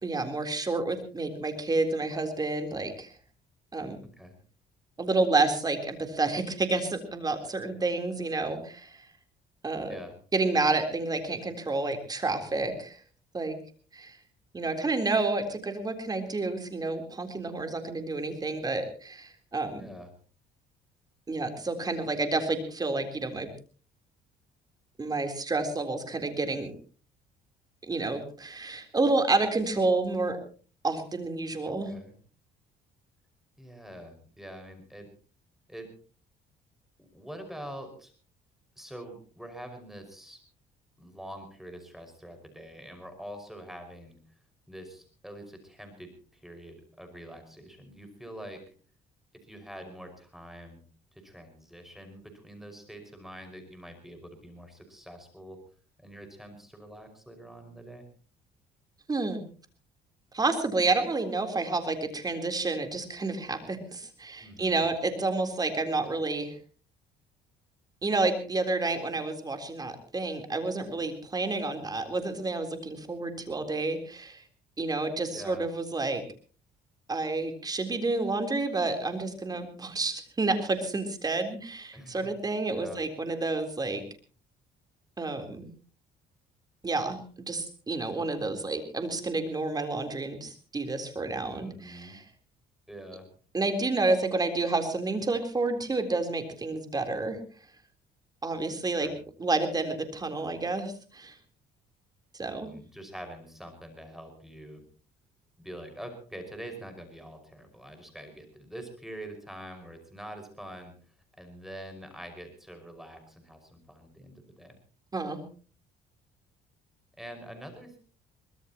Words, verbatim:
Yeah, more short with maybe my kids and my husband, like, um, Okay. a little less, like, empathetic, I guess, about certain things, you know, uh, Yeah. getting mad at things I can't control, like traffic, like, you know, I kinda know it's a good what can I do? It's, you know, honking the horn is not gonna do anything, but, um Yeah. yeah, it's still kind of like I definitely feel like, you know, my my stress level's kinda getting, you know, a little out of control more often than usual. Okay. Yeah. Yeah, I mean, it it what about so we're having this long period of stress throughout the day, and we're also having this at least attempted period of relaxation. Do you feel like if you had more time to transition between those states of mind that you might be able to be more successful in your attempts to relax later on in the day? Hmm. Possibly, I don't really know if I have, like, a transition, it just kind of happens. You know, Mhm. it's almost like I'm not really you know, like, the other night when I was watching that thing, I wasn't really planning on that, it wasn't something I was looking forward to all day, you know, it just sort Yeah. of was like, "I should be doing laundry, but I'm just gonna watch Netflix instead," sorta thing, it was, Yeah. like, one of those, like, um yeah, just, you know, one of those, like, "I'm just gonna ignore my laundry and just do this for now," and Mhm. Yeah. and I do notice, like, when I do have something to look forward to, it does make things better. Obviously, like, Sure. light at the end of the tunnel, I guess. So Mm, just having something to help you be like, "Okay, today's not gonna be all terrible. I just gotta get through this period of time where it's not as fun, and then I get to relax and have some fun at the end of the day." Huh. And another th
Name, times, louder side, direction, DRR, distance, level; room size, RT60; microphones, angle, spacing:
voice 1, 0.0-3.1 3.7-4.0 5.0-9.1 9.6-10.0 10.3-13.0 13.3-13.6 13.9-14.2 14.5-19.9 21.3-23.5 25.0-26.7 27.8-30.4 30.8-31.9 59.1-59.4 60.3-66.5 68.0-74.4 74.8-76.2 77.1-84.0 85.2-85.7 86.8-87.2 87.5-92.3 93.5-97.4 98.4-99.1 99.4-101.3 102.3-102.7 115.1-115.4, right 3 dB, 25° right, 5 dB, 3.6 m, -29 dB
voice 2, 9.8-10.2 19.7-20.1 31.7-32.2 33.6-35.1 35.7-35.9 37.0-38.1 38.8-40.4 41.0-44.2 44.7-48.6 49.3-50.8 51.1-55.6 56.0-58.0 64.4-64.8 75.3-75.7 81.9-82.3 82.7-83.1 91.4-92.2 92.9-93.3 98.9-99.2 102.4-104.8 105.6-110.9 111.4-114.8 117.2-118.0, right 1 dB, ahead, 6 dB, 5.5 m, -45 dB
23.5 x 20.0 x 3.0 m, 0.39 s
cardioid pair, 110°, 17 cm